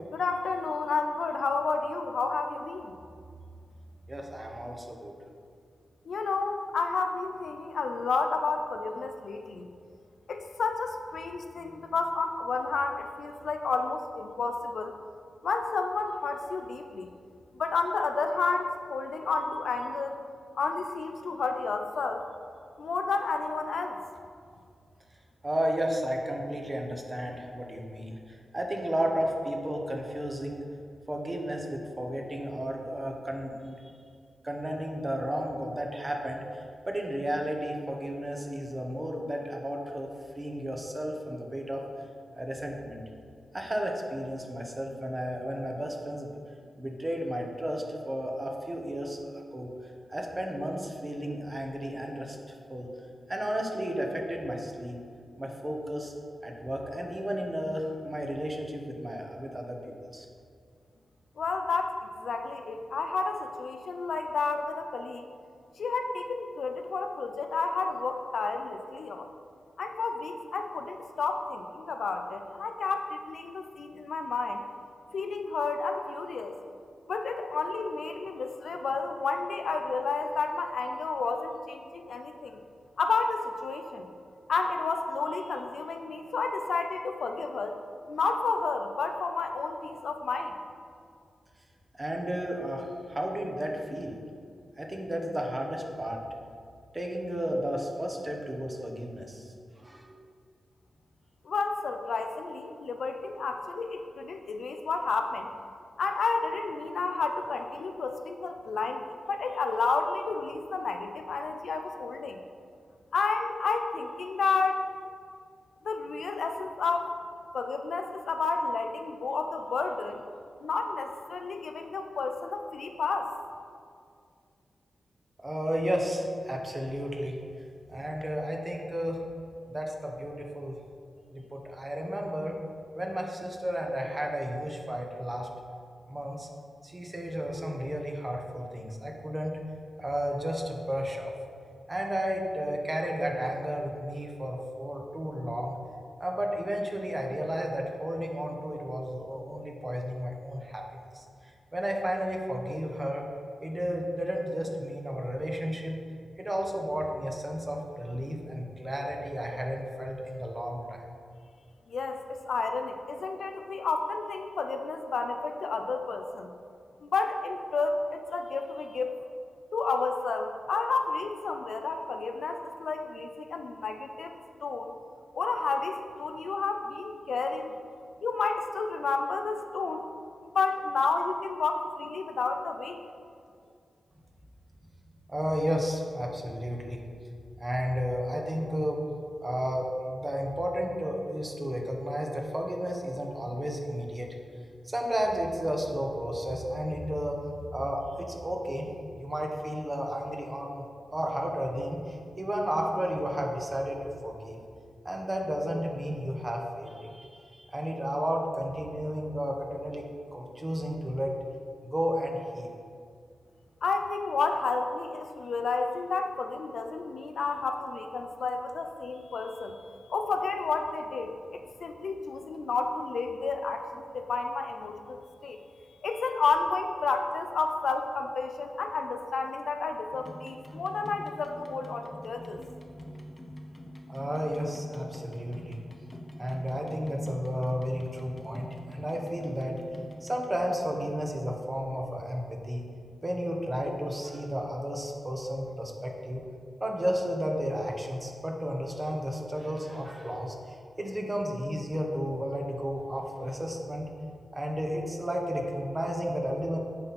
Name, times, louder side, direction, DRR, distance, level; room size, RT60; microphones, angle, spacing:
voice 1, 0.1-2.9 6.1-9.7 10.3-15.0 15.4-17.1 17.5-20.2 20.6-22.2 22.8-24.0 61.4-65.2 65.8-69.3 69.8-74.6 75.1-76.6 77.1-82.6 83.0-84.1 84.5-87.8 88.1-90.5 101.4-105.5 106.0-112.4 113.1-114.8 115.8-117.1 117.5-120.2 120.6-123.3 161.9-166.5 167.0-169.2 169.7-174.3 174.6-174.9 175.3-177.8 178.2-180.1 180.4-183.0 213.8-225.6 226.0-232.6, left 4 dB, 75° left, 6 dB, 0.5 m, -31 dB
voice 2, 4.1-5.1 25.4-30.7 31.1-33.8 34.4-36.4 36.9-40.1 40.4-41.8 42.4-43.0 43.5-46.4 46.8-49.7 50.1-52.4 52.7-52.9 53.3-55.0 55.4-56.1 56.4-60.3 91.9-94.2 94.8-96.2 96.9-100.1 125.4-127.3 127.9-129.2 129.7-130.8 131.3-132.6 132.9-135.5 136.1-136.5 136.8-139.6 140.0-141.3 141.9-145.8 146.2-150.8 151.1-151.2 151.7-153.2 153.6-155.9 156.4-161.0 185.3-187.0 187.6-189.0 189.4-194.3 194.9-198.9 199.1-200.9 201.1-204.0 204.2-204.6 205.0-210.1 210.3-211.3 211.8-212.7 234.1-235.8 236.4-239.8 240.2-242.8 243.2-246.4 246.8-254.1 254.5-256.8, equal, 20° right, 1 dB, 1.0 m, -33 dB
sound 1, 230.1-240.5, equal, 25° left, 0.7 m, -44 dB
9.5 x 4.1 x 4.2 m, 2.3 s
wide cardioid pair, 100°, 0 cm